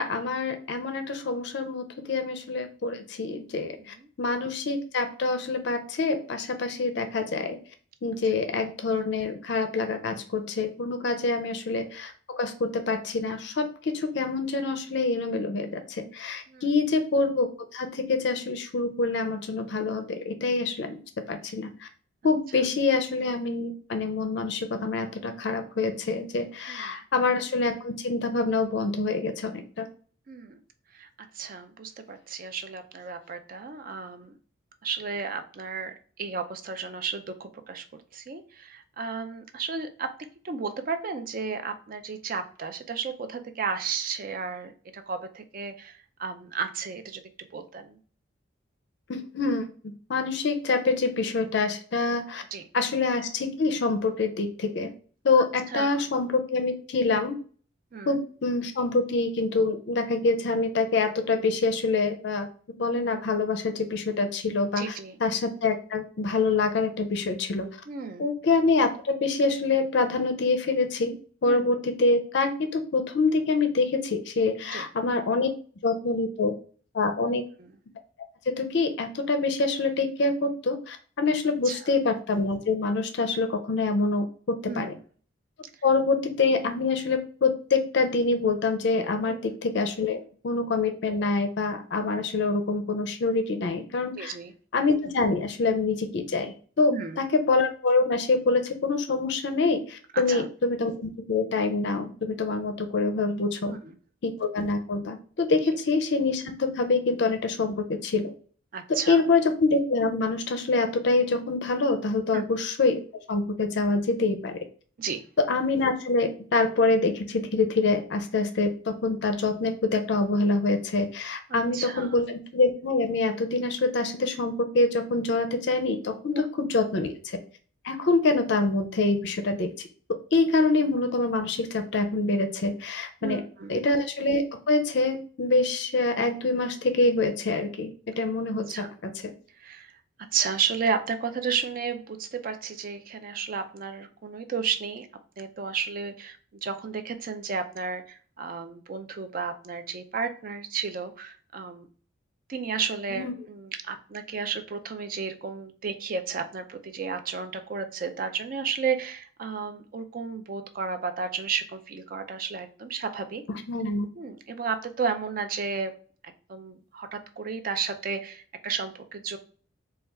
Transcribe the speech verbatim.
আমার এমন একটা সমস্যার মধ্য দিয়ে আমি আসলে পড়েছি যে, হুম, মানসিক চাপটাও আসলে বাড়ছে। পাশাপাশি দেখা যায় যে, এক ধরনের খারাপ লাগা কাজ করছে। কোন কাজে আমি আসলে ফোকাস করতে পারছি না। সবকিছু কেমন যেন আসলে এলোমেলো হয়ে যাচ্ছে। কি হুম। যে করব, কোথা থেকে যে আসলে শুরু করলে আমার জন্য ভালো হবে, এটাই আসলে আমি বুঝতে পারছি না। খুব আচ্ছা। বেশি আসলে আমি মানে মন মানসিকতা আমার এতটা খারাপ হয়েছে যে, হুম, আমার আসলে এখন চিন্তা ভাবনাও বন্ধ হয়ে গেছে অনেকটা। হুম। আচ্ছা, বুঝতে পারছি আসলে আপনার ব্যাপারটা। আম আসলে আপনার এই অবস্থার জন্য আসলে দুঃখ প্রকাশ করছি। আম আসলে আপনি কি একটু বলতে পারবেন যে আপনার যে চাপটা সেটা আসলে কোথা থেকে আসছে? আর এটা কবে থেকে আম আছে এটা যদি একটু বলতেন? হুম, মানসিক চাপের যে বিষয়টা সেটা জি। আসলে আসছে কি সম্পর্কের দিক থেকে। তো আচ্ছা। একটা সম্পর্কে আমি ছিলাম। হুম, খুব উম সম্প্রতি কিন্তু দেখা গিয়েছে আমি তাকে এতটা বেশি আসলে আ বলে না ভালোবাসার যে বিষয়টা ছিল বা জি, জি। তার সাথে একটা ভালো লাগার একটা বিষয় ছিল। হুম, ওকে আমি এতটা বেশি আসলে প্রাধান্য দিয়ে ফেলেছি। হুম, পরবর্তীতে তার কিন্তু প্রথম দিকে আমি দেখেছি সে জি। আমার অনেক যত্ন নিত বা অনেক হুম, দেখা যেত কি এতটা বেশি আসলে টেক কেয়ার করত। আমি আসলে আচ্ছা। বুঝতেই পারতাম না যে মানুষটা আসলে কখনো এমনও করতে হুম, পারে। তো পরবর্তীতে আমি আসলে প্রত্যেকটা দিনই বলতাম যে, আমার দিক থেকে আসলে কোনো কমিটমেন্ট নাই বা আমার আসলে ওরকম কোনো সিউরিটি নাই। কারণ জি, জি। আমি তো জানি আসলে আমি নিজে কি চাই। তো হুম, তাকে বলার পরেও না সে বলেছে, "কোনো সমস্যা নেই। তুমি, আচ্ছা। তুমি তোমার মতো করে টাইম নাও। তুমি তোমার মতো করে ওভাবে বুঝো। হুম, কি করবা না করবা।" তো জি। দেখেছি সে নিঃস্বার্থভাবেই কিন্তু অনেকটা সম্পর্কে ছিল। তো আচ্ছা। এরপরে যখন দেখলাম মানুষটা আসলে এতটাই যখন ভালো তাহলে তো হুম, অবশ্যই একটা সম্পর্কে যাওয়া যেতেই পারে। জি। তো আমি না আসলে তারপরে দেখেছি ধীরে, ধীরে আস্তে, আস্তে তখন তার যত্নের প্রতি একটা অবহেলা হয়েছে। আমি আচ্ছা। তখন বললাম, "কিরে ভাই আমি এতদিন আসলে তার সাথে সম্পর্কে যখন জড়াতে চাইনি তখন তো হুম, খুব যত্ন নিয়েছে। এখন কেন তার মধ্যে এই বিষয়টা দেখছি?" তো এই কারণেই মূলত আমার মানসিক চাপটা এখন বেড়েছে। মানে হুম, হুম। এটা আসলে হয়েছে বেশ আ এক দুই মাস থেকেই হয়েছে আরকি। এটা মনে হচ্ছে আচ্ছা। আমার কাছে। আচ্ছা, আসলে আপনার কথাটা শুনে বুঝতে পারছি যে এখানে আসলে আপনার কোনোই দোষ নেই। আপনি তো আসলে যখন দেখেছেন যে আপনার আম বন্ধু বা আপনার যে পার্টনার ছিল আম তিনি আসলে হুম, উম আপনাকে আসলে প্রথম এ যে এরকম দেখিয়েছে, আপনার প্রতি যে আচরণটা করেছে, তার জন্যই আসলে আম ওরকম বোধ করা বা তার জন্য সেরকম ফিল করাটা আসলে একদম স্বাভাবিক। হ্যাঁ, হুম, এবং আপনি তো এমন না যে একদম হঠাৎ করেই তার সাথে একটা সম্পর্কে যোগ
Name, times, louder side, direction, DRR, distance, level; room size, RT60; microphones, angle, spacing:
voice 1, 0.0-7.6 8.0-21.0 21.3-21.9 22.2-29.9 49.1-52.4 52.7-54.9 55.2-57.4 58.1-62.5 62.8-67.7 68.2-71.2 71.4-75.5 75.8-76.5 76.9-77.4 78.5-84.9 85.8-90.2 90.4-94.4 94.7-103.7 104.2-108.3 109.1-113.0 113.3-114.6 115.5-127.4 127.8-129.7 130.3-133.4 133.7-139.3 153.1-153.3 163.7-164.1, left 3 dB, 55° left, 7 dB, 0.4 m, -26 dB
voice 2, 30.3-30.6 30.9-31.1 31.3-34.3 34.8-40.1 40.4-48.0 52.5-52.6 55.4-56.0 57.9-58.1 64.8-65.2 67.9-68.3 71.5-71.7 74.7-74.8 77.3-77.7 81.6-81.8 84.7-85.0 89.3-89.4 94.2-94.5 96.9-97.2 100.1-100.5 103.7-103.9 108.7-109.2 112.3-112.4 115.0-115.2 121.5-122.2 126.3-126.4 133.2-133.8 138.7-138.9 139.6-140.0 140.3-145.1 145.4-151.9 152.5-163.4 164.1-165.9 166.2-169.4, right 5 dB, 45° right, 8 dB, 0.4 m, -33 dB
4.1 x 2.3 x 3.4 m, 0.42 s
head